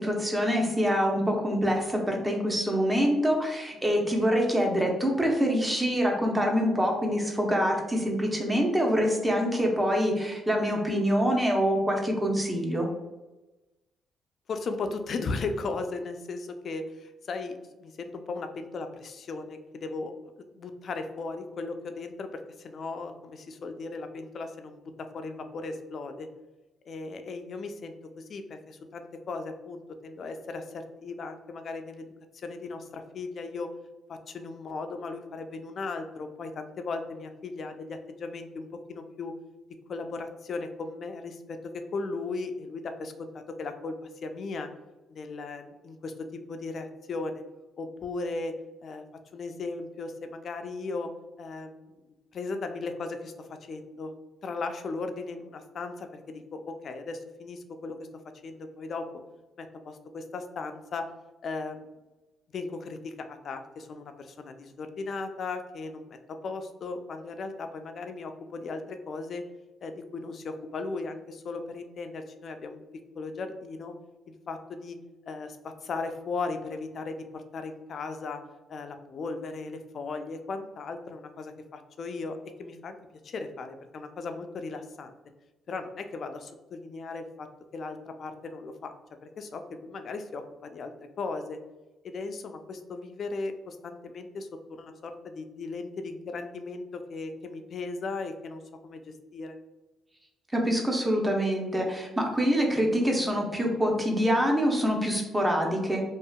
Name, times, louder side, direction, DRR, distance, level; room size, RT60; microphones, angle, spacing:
voice 1, 0.0-12.9 100.5-106.0, equal, 15° right, 0 dB, 0.6 m, -25 dB
voice 2, 14.5-20.1 20.5-26.3 26.9-32.1 32.3-33.7 34.1-39.3 39.9-44.0 44.2-44.7 45.1-47.4 47.8-48.5 48.8-49.0 49.3-51.1 51.4-52.0 52.3-54.1 54.4-58.1 58.4-59.2 59.6-61.1 61.4-61.8 62.5-69.5 69.8-72.8 73.2-73.9 74.3-75.0 75.3-78.4 78.7-83.0 83.2-85.1 85.7-87.5 87.7-88.9 89.2-91.6 92.0-99.6, left 3 dB, 55° left, 7 dB, 0.3 m, -37 dB
2.7 x 2.4 x 2.2 m, 1.1 s
cardioid pair, 90°, 0 cm